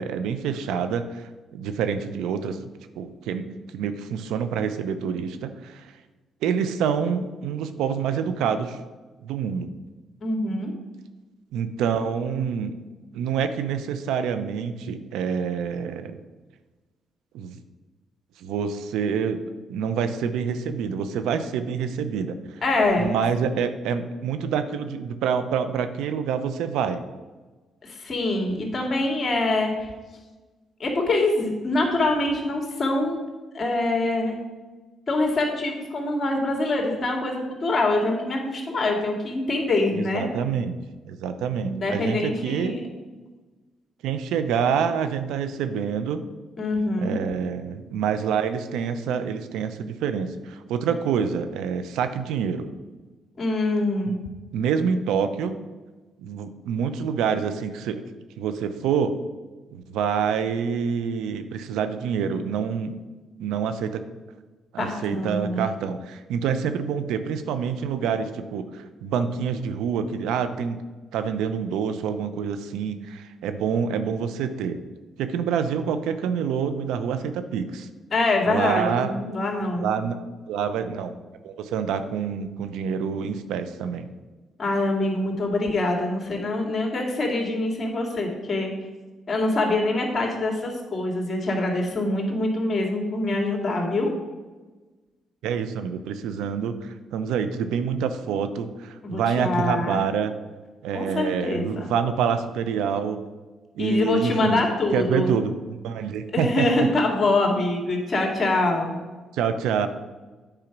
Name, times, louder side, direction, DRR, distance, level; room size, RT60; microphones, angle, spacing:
voice 1, 0.0-2.6 2.9-3.5 3.7-5.9 6.4-8.8 9.2-9.7 11.5-12.7 13.1-16.2 17.3-17.6 18.4-19.4 19.7-22.6 23.0-27.0 39.9-40.8 41.0-42.7 44.0-46.2 47.0-52.7 54.5-55.6 56.2-58.0 58.4-59.2 59.7-63.0 63.4-64.0 64.7-70.8 71.1-74.8 75.2-77.9 78.5-79.1 79.8-80.2 80.5-81.1 81.4-84.1 95.4-100.3 100.8-103.2 103.7-104.7 104.9-106.9 109.3-109.9, right 7 dB, 90° right, 10 dB, 0.6 m, -27 dB
voice 2, 10.2-10.7 22.6-23.1 27.8-29.9 30.8-33.2 33.5-34.4 35.1-40.2 41.6-42.8 46.6-47.2 53.4-54.2 64.8-65.7 78.1-79.9 84.6-88.7 89.3-94.1 99.0-100.0 100.9-101.9 103.8-105.4 106.3-109.0, left 2 dB, 35° left, 0 dB, 2.4 m, -24 dB
9.0 x 5.0 x 5.9 m, 1.2 s
cardioid pair, 90°, 0 cm